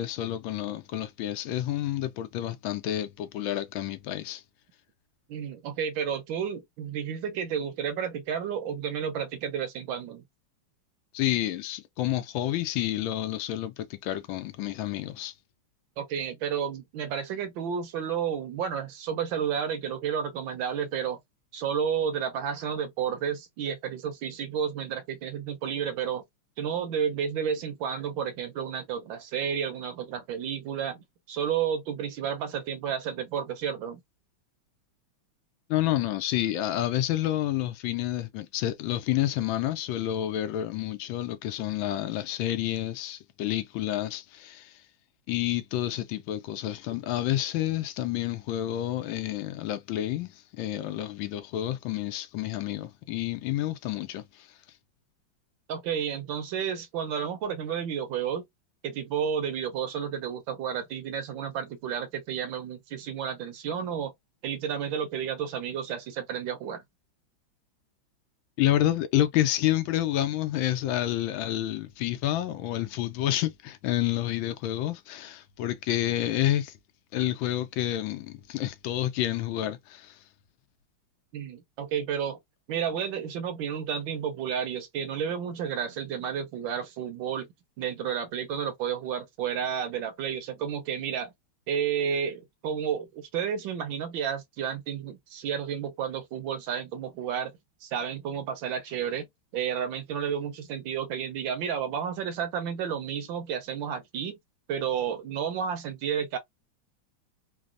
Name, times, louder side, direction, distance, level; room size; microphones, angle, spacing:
voice 1, 0.0-4.4 11.1-15.3 35.7-44.7 45.3-54.5 68.6-76.7 77.1-80.2, left 13 dB, 80° left, 1.3 m, -29 dB
voice 2, 5.3-10.2 16.0-21.2 21.5-26.2 26.6-34.0 55.7-58.4 58.8-64.1 64.4-66.8 81.3-82.4 82.7-87.5 87.8-91.3 91.7-97.5 97.8-99.3 99.5-104.4 104.7-106.4, right 8 dB, 75° right, 1.5 m, -31 dB
4.0 x 2.0 x 2.4 m
omnidirectional pair, 2.2 m